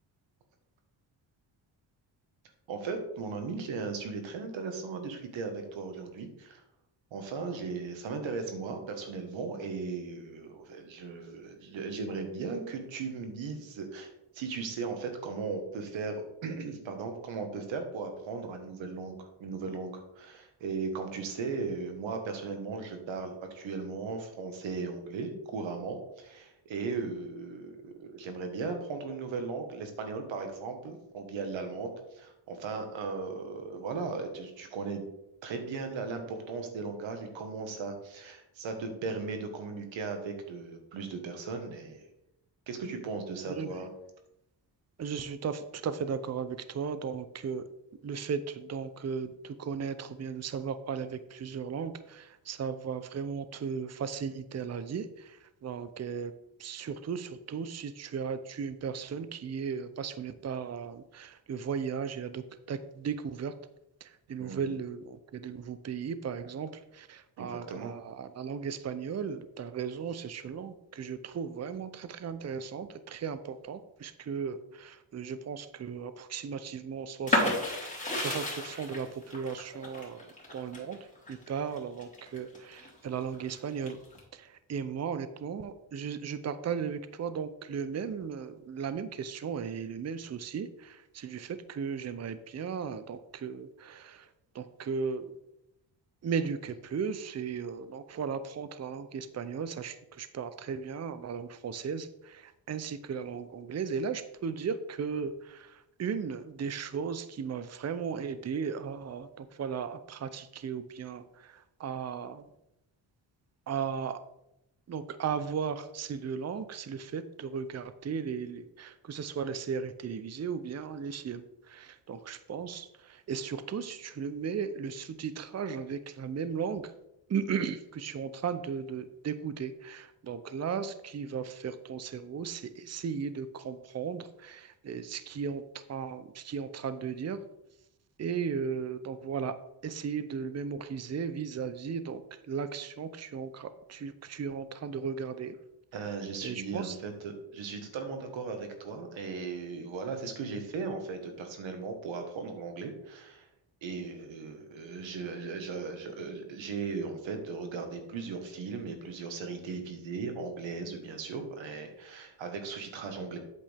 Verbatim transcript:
En fait, mon ami, j'ai un sujet très intéressant à discuter avec toi aujourd'hui. Enfin, j'ai, ça m'intéresse moi personnellement et euh, en fait, je- je- j'aimerais bien que tu me dises si tu sais en fait comment on peut faire, pardon, comment on peut faire pour apprendre une nouvelle langue, une nouvelle langue. Et comme tu sais, euh, moi personnellement, je parle actuellement français et anglais couramment. Et euh, j'aimerais bien apprendre une nouvelle langue, l'espagnol par exemple, ou bien l'allemande. Enfin, euh, voilà, tu, tu connais très bien la- l'importance des langages et comment ça, ça te permet de communiquer avec de, plus de personnes. Et qu'est-ce que tu penses de ça, toi? Je suis tout à fait tout à fait d'accord avec toi. Donc, euh, le fait donc euh, de connaître ou bien de savoir parler avec plusieurs langues, ça va vraiment te faciliter la vie. Donc, euh, surtout, surtout si tu as, tu es une personne qui est euh, passionnée par euh, le voyage et la, doc- la découverte des Mhm. nouvelles, euh, donc, de nouveaux pays, par exemple. Exactement. À, à la langue espagnole, tu as raison, c'est une langue que je trouve vraiment très très intéressante et très importante, puisque euh, je pense que approximativement soixante soixante pour cent de la population euh, dans le monde il parle donc, euh, la langue espagnole. Et moi, honnêtement, je, je partage avec toi donc le même, euh, la même question et le même souci, c'est du fait que j'aimerais bien donc, euh, donc euh, m'éduquer plus et euh, donc voilà, apprendre la langue espagnole, sachant que je parle très bien la langue française ainsi que la langue anglaise. Et là, je peux dire que une des choses qui m'a vraiment aidé à, donc voilà, à pratiquer ou bien à, à, donc à avoir ces deux langues, c'est le fait de regarder les, les- que ce soit les séries télévisées ou bien les films. Donc, je pense, et surtout si tu le mets le sous-titrage avec la même langue que tu es en train de, de- d'écouter. Donc là, ce qui va faire ton cerveau, c'est essayer de comprendre euh, ce qui est en train, ce qui est en train de dire. Et euh, donc voilà, essayer de le mémoriser vis-à-vis donc l'action que tu es en, tra- tu- que tu es en train de regarder. Euh, je Et je suis en pense, fait, je suis totalement d'accord avec toi et voilà, c'est ce que j'ai fait en fait personnellement pour apprendre l'anglais. Et euh, je- je- je- je- j'ai en fait regardé plusieurs films et plusieurs séries télévisées, anglaises bien sûr, et avec sous-titrage anglais.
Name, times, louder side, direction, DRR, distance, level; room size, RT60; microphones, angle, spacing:
voice 1, 2.7-6.6 7.1-35.0 35.4-42.0 42.7-43.9 64.4-64.7 67.4-67.9 145.9-153.5 153.8-163.4, right 4 dB, 90° right, 5 dB, 1.6 m, -37 dB
voice 2, 43.5-43.8 45.0-47.6 48.0-56.3 56.6-63.5 64.0-77.9 78.2-84.0 84.3-94.3 94.5-95.3 96.2-112.5 113.7-114.2 114.9-126.9 127.3-137.4 138.2-139.6 139.8-145.6 145.9-146.1 146.4-147.0, right 6 dB, 35° right, 12 dB, 0.6 m, -36 dB
sound 1, 77.3-82.9 83.3-84.2, left 2 dB, 15° left, 2.8 m, -32 dB
8.5 x 7.9 x 3.5 m, 0.86 s
cardioid pair, 90°, 45 cm